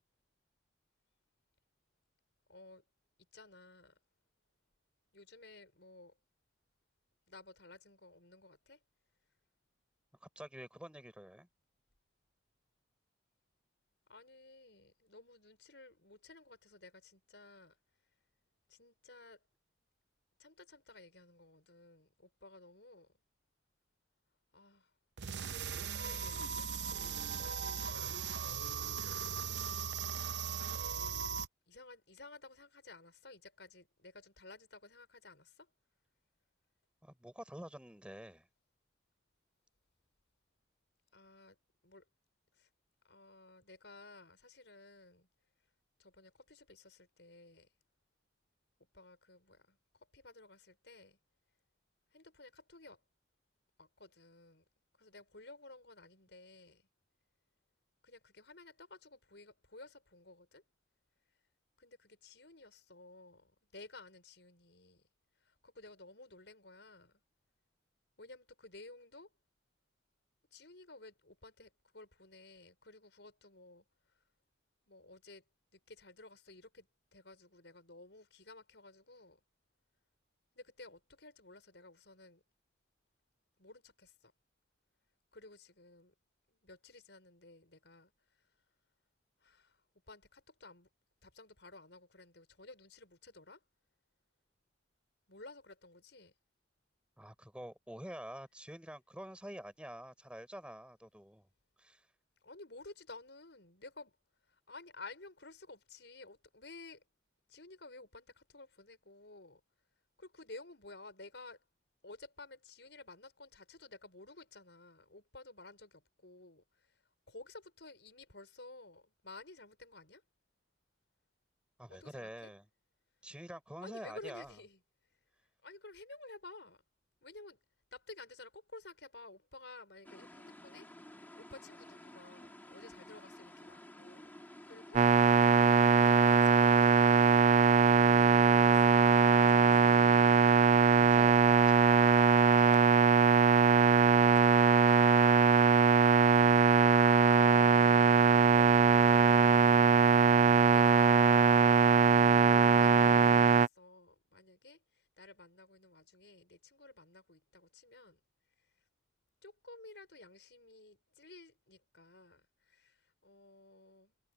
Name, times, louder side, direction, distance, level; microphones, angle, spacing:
voice 1, 2.5-2.8 3.3-4.0 5.1-6.2 7.3-8.8 14.1-17.8 18.7-19.4 20.4-23.1 24.5-24.9 25.4-26.7 30.6-30.8 31.7-35.7 41.1-41.6 41.8-42.0 42.5-42.7 43.0-45.3 46.0-47.7 48.9-49.8 50.1-51.2 52.1-53.0 53.8-54.6 55.0-56.9 58.0-60.6 61.8-65.1 65.4-67.2 68.2-69.3 70.5-73.8 74.9-75.4 75.7-79.4 80.5-82.4 83.6-84.3 85.3-86.1 86.5-88.1 88.4-88.5 89.4-89.8 90.1-90.9 91.2-93.6 95.3-96.3 102.4-104.2 104.5-107.0 107.5-109.6 110.2-111.6 112.0-117.0 117.3-120.2 122.0-122.5 123.8-124.8 125.6-126.8 127.2-127.6 127.9-130.9 131.4-134.3 134.6-135.0 135.5-137.1 137.8-139.9 144.2-145.7 146.0-149.4 150.3-151.2 151.9-158.2 159.4-164.2, left 2 dB, 75° left, 6.2 m, -54 dB
voice 2, 10.2-11.5 37.0-38.5 97.2-101.5 101.8-102.1 121.8-122.6 123.2-124.5, equal, 5° right, 5.7 m, -48 dB
sound 1, 25.2-31.5, right 7 dB, 70° right, 0.8 m, -38 dB
sound 2, 130.0-137.4, left 1 dB, 10° left, 2.3 m, -53 dB
sound 3, 134.9-153.7, right 5 dB, 40° right, 0.4 m, -22 dB
head